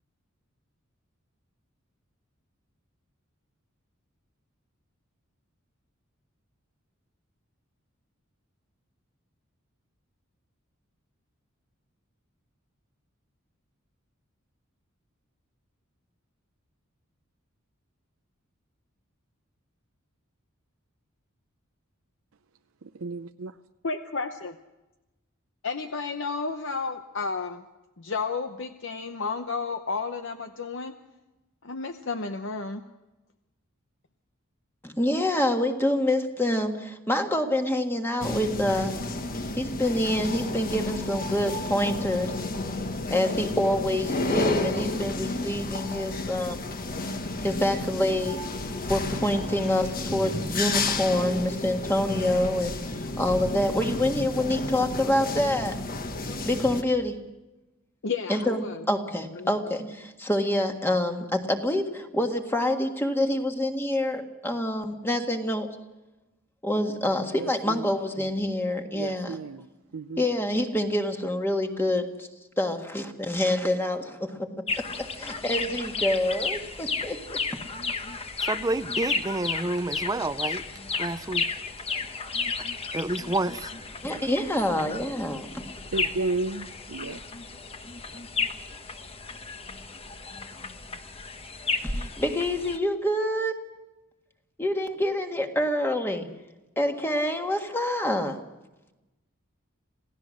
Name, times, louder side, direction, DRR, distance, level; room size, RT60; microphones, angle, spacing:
voice 1, 22.8-23.6 67.4-67.9 68.9-70.2 85.9-87.2, right 3 dB, 80° right, 8 dB, 0.6 m, -33 dB
voice 2, 23.8-24.5 25.6-27.6 28.0-30.9 31.6-32.8 58.0-58.8 59.3-59.6, left 4 dB, 60° left, 7 dB, 0.9 m, -32 dB
voice 3, 34.8-39.0 39.6-42.4 43.1-46.7 47.4-48.4 48.9-52.8 53.2-55.8 56.4-57.2 58.3-65.7 66.6-69.4 70.2-72.3 72.6-74.5 74.8-77.4 84.0-85.6 91.8-93.6 94.6-96.3 96.8-98.4, left 1 dB, 10° left, 4 dB, 1.6 m, -26 dB
sound 1, 38.2-56.8, left 2 dB, 45° left, 1.4 m, -31 dB
sound 2, 74.7-92.8, left 4 dB, 30° left, 1.1 m, -33 dB
voice 4, 78.5-80.6 81.0-81.4 82.9-83.7, right 2 dB, 20° right, 13 dB, 0.6 m, -29 dB
27.0 x 16.5 x 6.4 m, 1.0 s
head